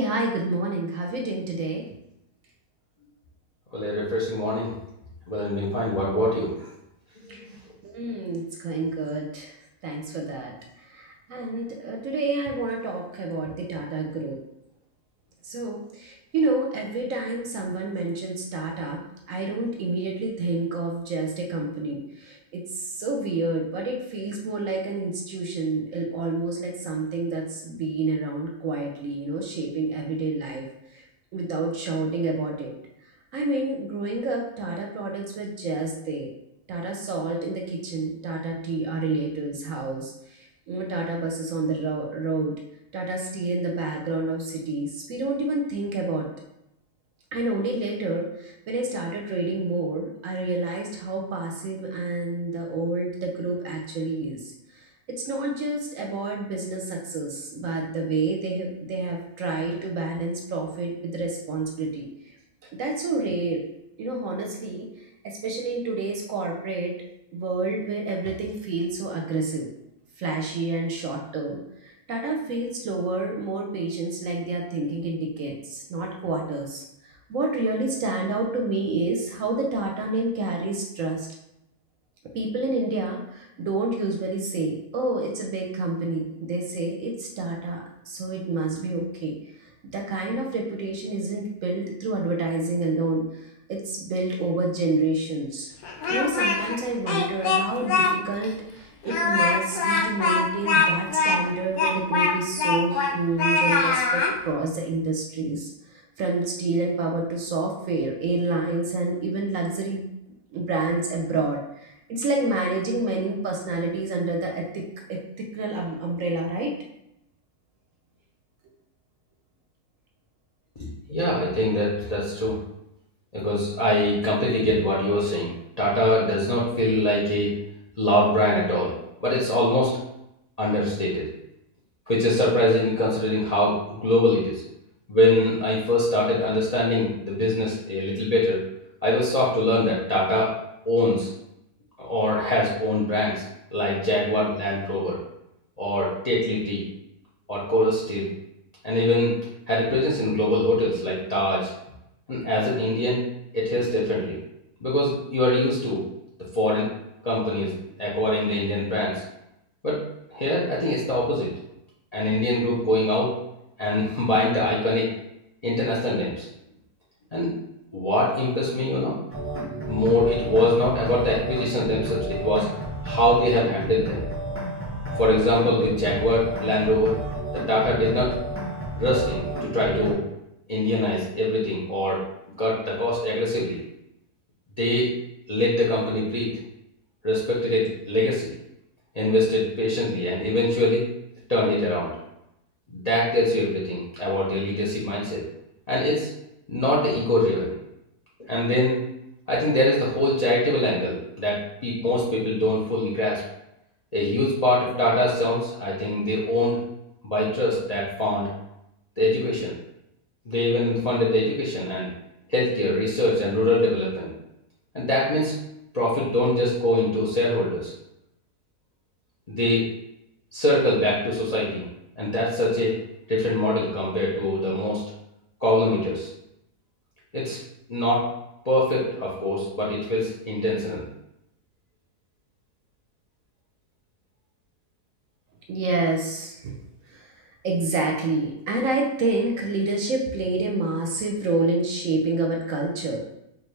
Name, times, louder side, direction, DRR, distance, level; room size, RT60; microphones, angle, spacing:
voice 1, 0.0-1.8 7.3-7.4 7.8-9.5 9.8-10.5 10.9-14.4 15.4-30.7 31.3-32.7 33.3-36.3 36.7-42.5 42.9-46.3 47.3-62.1 62.8-63.6 64.0-64.9 65.2-66.9 67.3-69.7 70.2-71.6 72.1-81.3 82.3-89.3 89.9-93.3 93.7-95.7 96.1-110.0 110.5-116.8 235.7-236.7 237.1-237.3 237.6-243.3, right 2 dB, 65° right, 1 dB, 0.9 m, -28 dB
voice 2, 3.7-4.7 5.3-6.7 7.2-7.5 121.1-122.6 123.3-127.5 128.0-130.0 130.6-131.2 132.1-134.6 135.1-138.6 139.0-140.5 140.9-141.3 142.0-143.4 143.7-145.2 145.8-146.8 147.5-148.3 148.8-149.3 149.7-151.7 152.3-153.2 153.5-154.4 154.8-156.0 156.5-156.9 157.2-157.7 158.0-159.2 159.8-160.0 160.3-161.5 162.1-163.3 163.8-165.1 165.6-166.5 167.3-167.6 167.9-169.2 169.9-172.7 173.0-174.2 175.1-177.2 177.5-178.3 178.9-180.2 180.7-182.2 182.5-183.8 184.8-185.1 185.5-186.5 187.2-188.5 189.1-191.0 191.5-192.1 192.9-195.4 195.9-196.3 196.7-197.7 198.5-199.0 199.5-203.4 204.1-206.8 207.3-208.5 209.2-209.7 210.5-212.1 212.5-214.3 214.9-215.5 215.9-217.9 219.5-219.8 220.5-221.9 222.2-222.9 223.3-225.0 225.6-226.3 227.3-227.6 227.9-228.3 228.6-231.0, left 1 dB, 40° left, -6 dB, 0.6 m, -23 dB
Speech, 95.8-96.8 97.1-98.1 98.4-98.5 99.0-103.1 103.4-104.3, left 4 dB, 75° left, 1.1 m, -23 dB
sound 1, 169.3-180.1, right 1 dB, 15° right, 0.4 m, -31 dB
4.7 x 2.5 x 3.2 m, 0.83 s
omnidirectional pair, 1.6 m